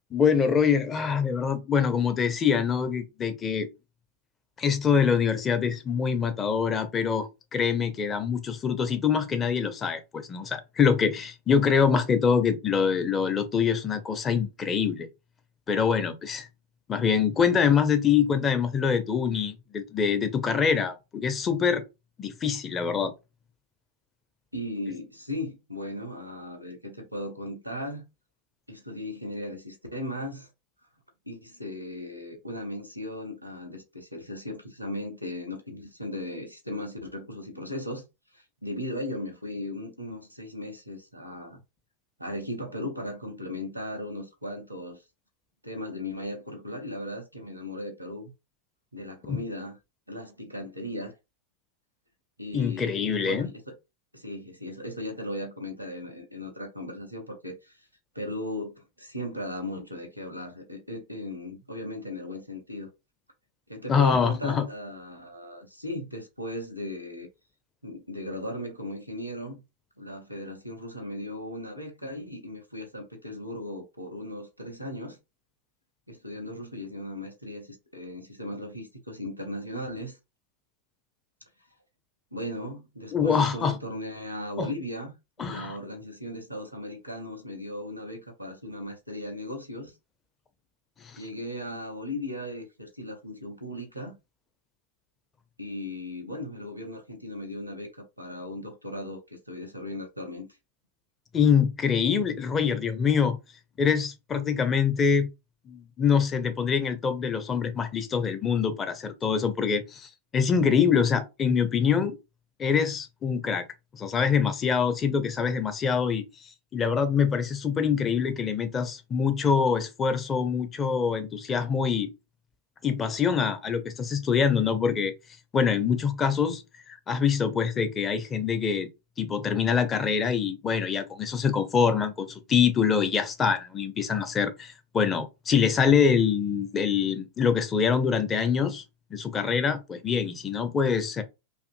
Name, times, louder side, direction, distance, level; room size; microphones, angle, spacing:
voice 1, 0.1-3.7 4.6-15.1 15.7-16.5 16.9-21.8 22.2-23.1 49.3-49.4 52.5-53.5 63.9-64.6 83.1-83.8 84.6-84.7 85.4-85.7 91.0-91.1 101.3-103.4 103.8-105.3 105.7-112.2 112.6-113.7 113.9-116.2 116.7-122.1 122.8-125.1 125.5-126.6 126.9-128.9 129.2-138.8 139.1-141.2, left 6 dB, 20° left, 0.5 m, -25 dB
voice 2, 24.5-28.0 28.7-30.5 31.3-38.0 38.3-41.6 42.2-45.0 45.6-48.3 48.9-49.8 50.1-51.1 52.4-53.7 54.1-57.9 58.1-62.9 63.7-67.3 67.8-69.6 70.0-75.2 76.1-80.2 82.3-85.1 85.4-89.9 91.2-94.2 95.6-100.5, left 1 dB, 85° right, 0.6 m, -37 dB
2.6 x 2.5 x 2.5 m
figure-of-eight pair, 90°, 0 cm